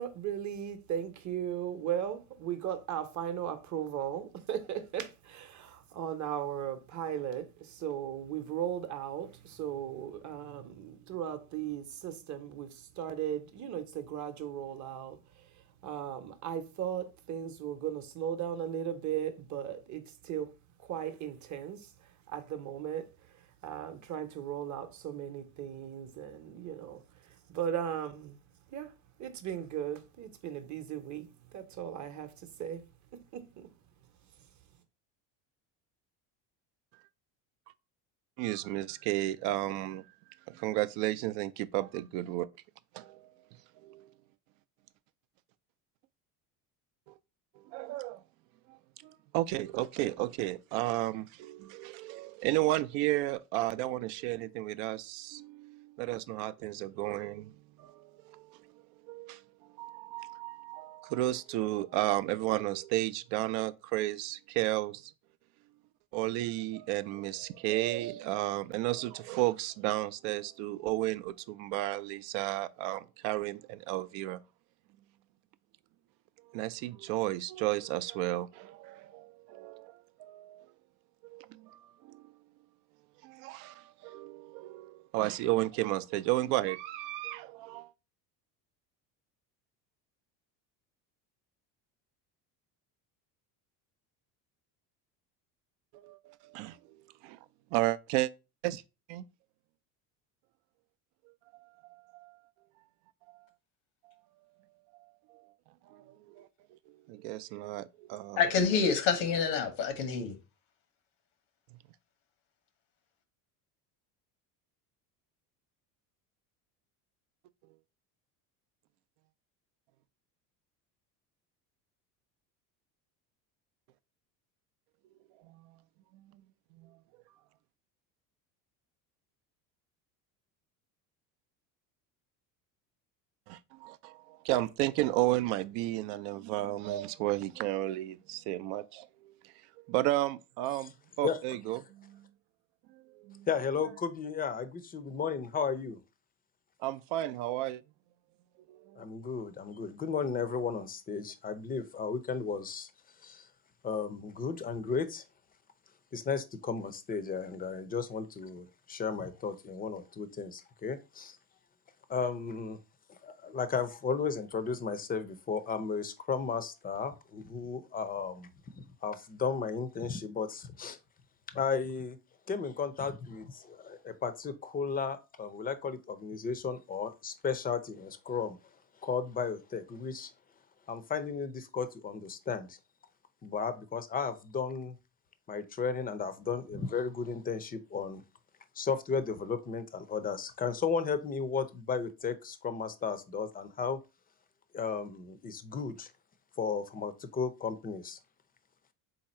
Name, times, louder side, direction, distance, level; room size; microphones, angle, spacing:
voice 1, 0.0-20.5 20.8-28.4 28.7-28.9 29.2-32.8 33.1-33.7, right 10 dB, 35° right, 0.8 m, -37 dB
voice 2, 38.4-40.0 40.5-42.5 42.9-43.3 43.8-44.1 47.1-47.2 47.6-48.2 48.7-48.8 49.0-57.5 57.8-58.6 59.1-59.4 59.8-65.1 66.1-74.4 76.5-80.7 81.2-82.2 83.2-87.9 95.9-97.4 97.7-98.3 98.6-98.8 99.1-99.2 101.9-102.3 105.9-106.5 107.1-108.7 125.4-125.6 126.1-126.2 126.8-126.9 133.5-139.5 139.9-140.9 141.2-142.3 142.9-143.5 146.8-147.8 148.7-149.0, right 17 dB, 60° right, 0.5 m, -33 dB
voice 3, 108.4-110.4, left 6 dB, 80° left, 1.1 m, -27 dB
voice 4, 143.5-146.0 149.0-152.9 153.2-153.5 153.8-155.2 156.1-161.4 162.1-162.8 163.1-168.5 168.7-171.0 171.5-172.2 172.5-178.6 179.0-180.3 180.9-182.8 183.4-184.9 185.5-188.2 188.8-194.0 194.7-196.1 196.6-198.2, left 5 dB, 20° left, 0.5 m, -34 dB
3.7 x 2.8 x 4.2 m
supercardioid pair, 90°, 48 cm